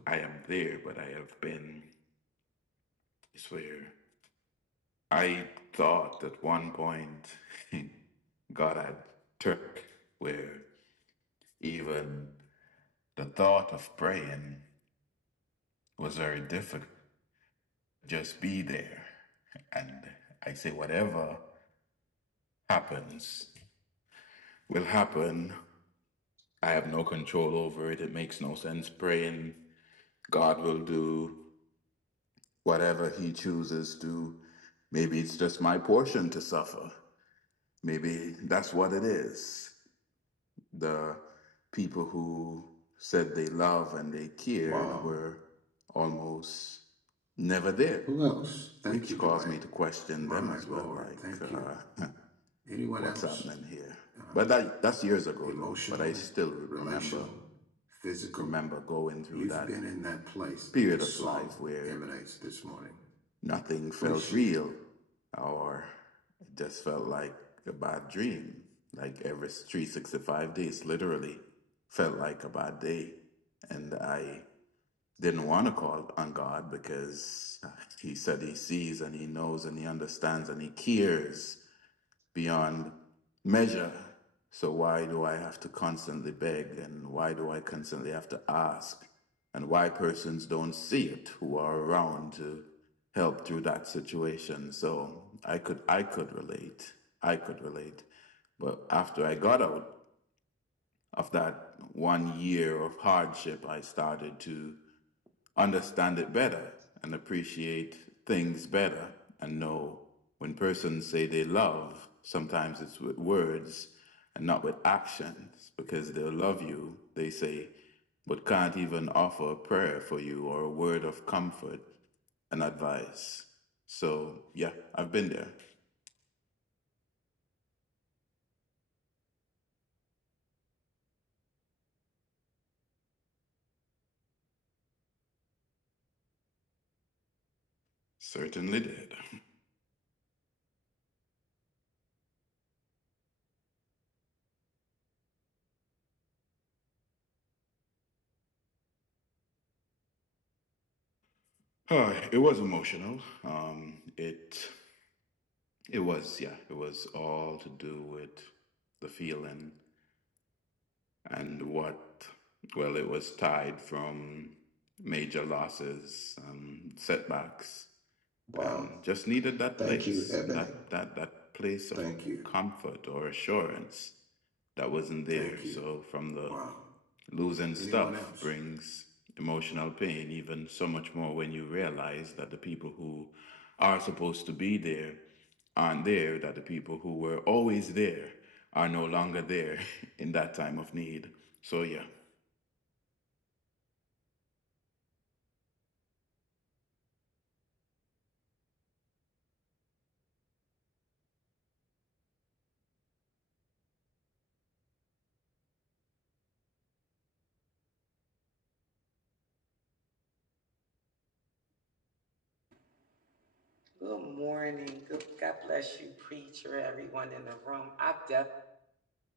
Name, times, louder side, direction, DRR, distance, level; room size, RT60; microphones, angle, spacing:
voice 1, 0.1-1.9 3.3-3.9 5.1-5.5 5.7-7.9 8.5-9.0 9.4-9.9 10.2-10.6 11.6-12.3 13.2-14.6 16.0-16.9 18.0-19.2 19.5-21.4 22.7-23.5 24.1-25.6 26.6-29.5 30.3-31.3 32.7-37.0 37.8-39.7 40.7-41.2 41.7-42.7 43.0-45.4 45.9-46.8 47.4-48.1 48.9-52.1 53.0-54.1 54.3-57.3 58.4-59.7 60.7-62.0 63.4-64.8 65.3-66.1 66.5-67.3 67.7-68.6 68.9-71.4 71.9-73.1 73.7-74.4 75.2-81.6 82.3-82.9 83.4-84.1 84.5-89.0 89.5-92.6 93.1-96.9 97.2-98.3 98.6-99.8 101.1-104.8 105.6-106.7 107.0-109.1 109.4-110.0 110.4-113.9 114.4-117.7 118.3-121.8 122.5-123.4 123.9-125.7 138.2-139.4 151.9-154.8 155.9-158.5 159.0-159.7 161.3-162.4 162.7-164.5 165.0-167.9 168.6-171.3 171.5-172.0 172.4-174.1 174.8-176.6 177.3-179.0 179.4-185.2 185.8-191.3 191.6-192.1, left 3 dB, 40° left, 9 dB, 0.8 m, -33 dB
voice 2, 44.7-45.1 48.1-49.5 50.3-51.7 52.7-53.4 54.1-54.4 55.5-56.2 56.7-57.4 58.0-58.6 59.3-61.6 61.9-63.0 64.0-64.5 168.5-168.9 169.8-170.7 172.0-172.4 175.3-175.8 176.5-176.8 177.8-178.3, right 1 dB, 15° right, 2 dB, 2.5 m, -37 dB
voice 3, 214.0-218.4, right 3 dB, 45° right, 4 dB, 2.2 m, -36 dB
26.5 x 21.0 x 5.3 m, 0.75 s
head